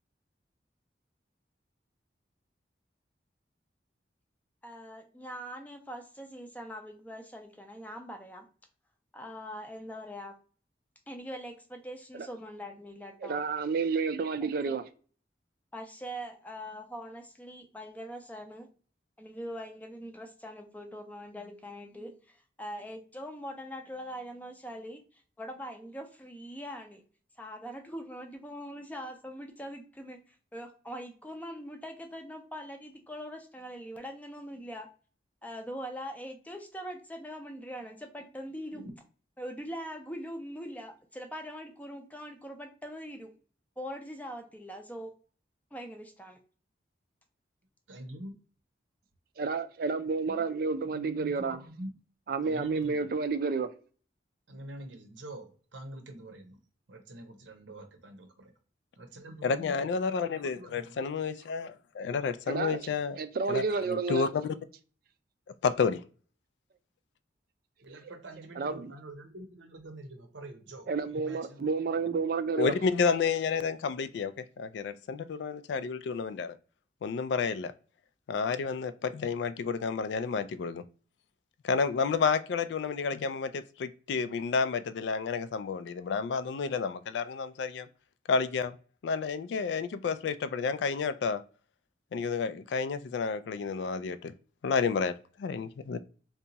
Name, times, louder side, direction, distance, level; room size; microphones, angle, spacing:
voice 1, 4.6-8.5 9.1-10.3 11.1-13.4 14.4-14.8 15.7-18.7 19.2-27.0 27.4-34.9 35.4-38.8 39.4-43.3 43.8-45.1 45.7-46.4, equal, 10° left, 0.5 m, -42 dB
voice 2, 13.2-14.8 49.4-51.6 52.3-53.7 62.5-62.8 63.2-64.3 68.6-68.9 70.9-72.7, right 4 dB, 55° right, 0.4 m, -30 dB
voice 3, 47.9-48.3 50.3-50.5 50.8-51.9 52.4-53.1 54.5-56.6 56.9-58.5 59.0-59.9 60.3-61.0 67.8-71.7, right 1 dB, 85° right, 0.8 m, -46 dB
voice 4, 59.4-63.2 63.5-64.6 65.6-66.0 72.6-76.6 77.0-77.7 78.3-80.8 81.6-87.9 88.3-88.8 89.0-91.4 92.1-94.3 94.6-96.0, left 5 dB, 70° left, 0.3 m, -30 dB
2.8 x 2.2 x 3.9 m
head